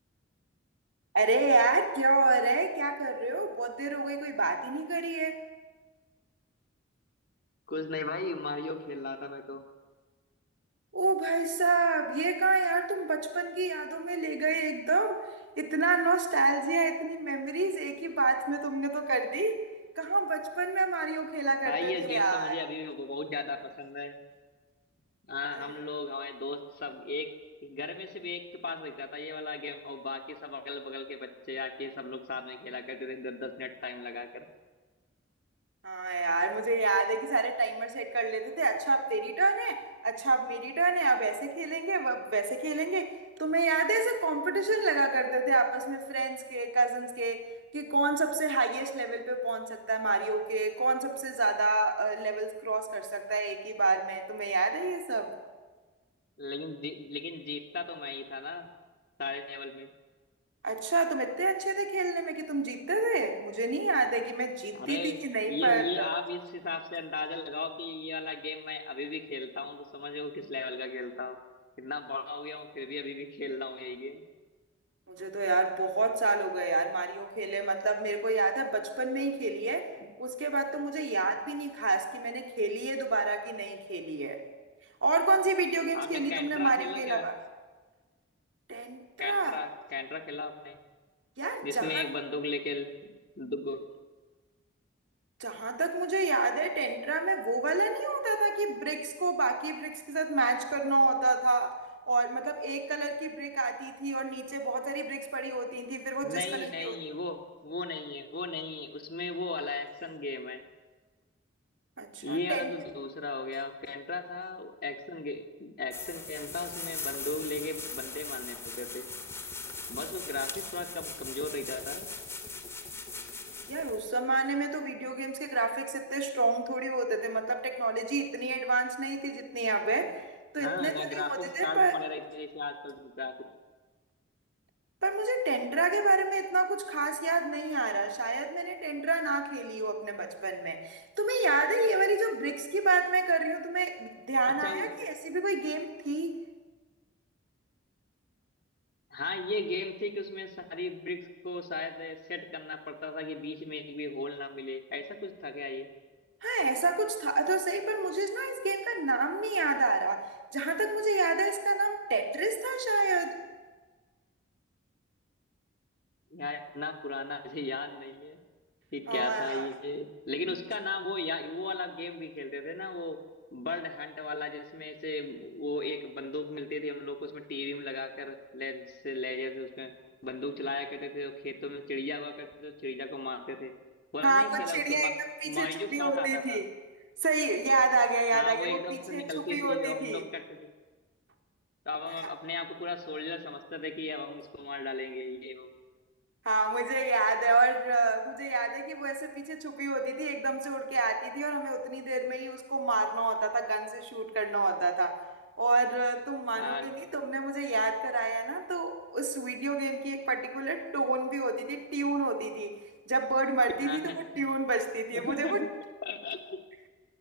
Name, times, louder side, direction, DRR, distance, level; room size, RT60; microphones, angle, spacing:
voice 1, 1.1-5.4 10.9-15.2 15.6-19.6 20.0-22.6 25.5-25.6 35.8-43.1 43.4-47.4 47.7-55.3 60.6-66.1 75.1-79.9 80.2-84.4 85.0-87.3 88.7-89.6 91.4-92.1 95.4-101.7 102.1-107.0 112.0-112.7 123.6-130.1 130.5-131.9 135.0-146.4 156.4-160.2 160.5-163.4 169.1-169.7 184.2-185.1 185.4-186.7 187.2-190.2 192.2-192.3 196.5-205.2 205.6-212.7 213.1-215.6, right 3 dB, 80° right, 4 dB, 3.9 m, -28 dB
voice 2, 7.7-9.6 21.6-24.2 25.2-27.3 27.6-34.5 56.4-58.7 59.2-59.9 64.7-65.2 65.5-71.4 71.8-74.2 85.9-87.3 89.2-90.8 91.6-93.8 106.2-110.6 112.2-119.1 119.9-122.1 130.6-133.5 144.5-145.0 149.1-155.9 166.3-168.4 168.9-173.2 173.5-180.0 180.2-183.8 184.1-185.1 185.4-186.6 188.3-190.7 191.8-195.7 206.6-206.9 213.8-214.2 215.1-215.7 216.0-216.6, left 3 dB, 55° left, 5 dB, 3.4 m, -36 dB
sound 1, 115.9-124.1, left 4 dB, 15° left, 2.6 m, -40 dB
29.0 x 20.5 x 9.7 m, 1.3 s
head